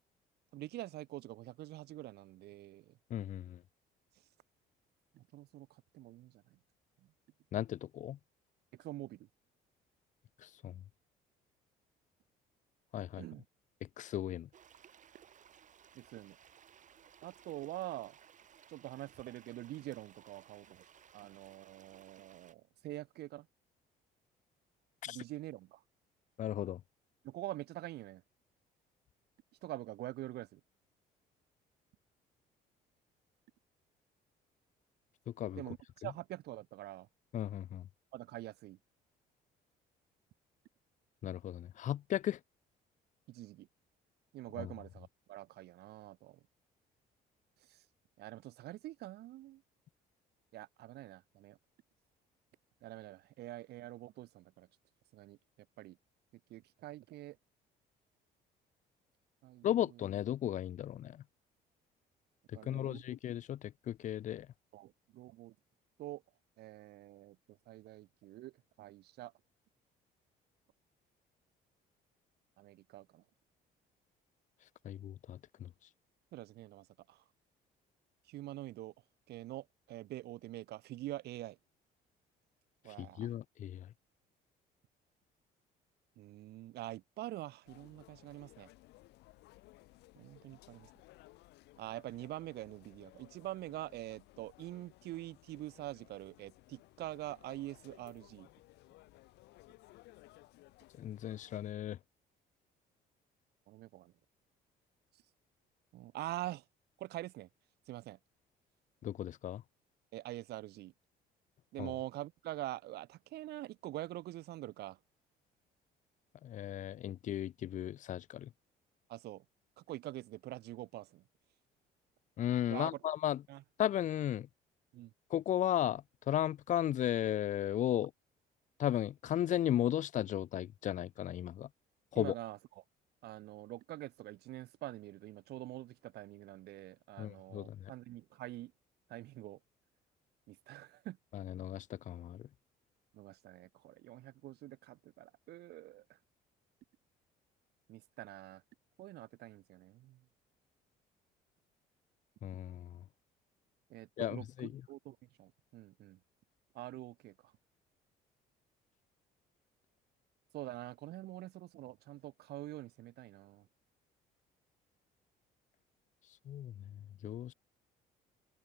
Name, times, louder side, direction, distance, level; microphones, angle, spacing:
voice 1, 0.5-3.0 5.1-6.6 8.8-9.3 13.2-13.4 15.9-16.4 17.2-18.2 18.7-20.8 21.1-23.5 25.1-25.8 27.2-28.2 29.6-30.6 35.6-37.1 38.1-38.8 43.3-43.7 44.3-46.4 47.6-47.8 48.2-49.6 50.5-51.6 52.8-54.7 55.1-55.4 55.8-56.0 56.5-57.4 59.4-59.7 62.5-63.0 64.7-65.5 66.0-66.2 66.6-68.5 68.8-69.3 72.6-73.2 76.3-77.2 78.3-78.9 79.3-81.6 82.8-83.3 86.2-88.7 90.2-90.9 91.8-98.5 103.7-104.1 105.9-106.6 107.0-107.5 107.9-108.2 110.1-110.9 111.7-115.0 119.1-119.4 119.8-121.2 122.7-123.0 123.5-123.6 124.9-125.1 132.1-132.8 133.2-138.7 139.1-139.6 140.5-141.2 143.1-146.2 147.9-148.6 149.0-150.2 153.9-156.2 156.7-157.5 160.5-163.7, right 16 dB, 75° right, 1.7 m, -45 dB
voice 2, 3.1-3.6 7.5-8.2 10.4-10.8 12.9-13.2 14.0-14.5 25.0-25.2 26.4-26.8 35.3-35.6 37.3-37.9 41.2-42.4 44.6-44.7 59.6-61.2 62.6-64.5 74.8-75.7 83.0-83.9 101.0-102.0 109.0-109.6 111.8-111.9 116.4-118.5 122.4-123.4 123.8-124.5 125.3-128.1 128.8-131.7 132.1-132.3 137.2-137.9 141.3-142.5 152.4-153.0 154.2-154.8 166.5-166.8 167.2-167.5, left 11 dB, 50° left, 0.5 m, -35 dB
sound 1, 14.5-22.5, right 8 dB, 50° right, 4.9 m, -61 dB
sound 2, 87.7-101.7, left 19 dB, 85° left, 4.4 m, -61 dB
cardioid pair, 110°, 17 cm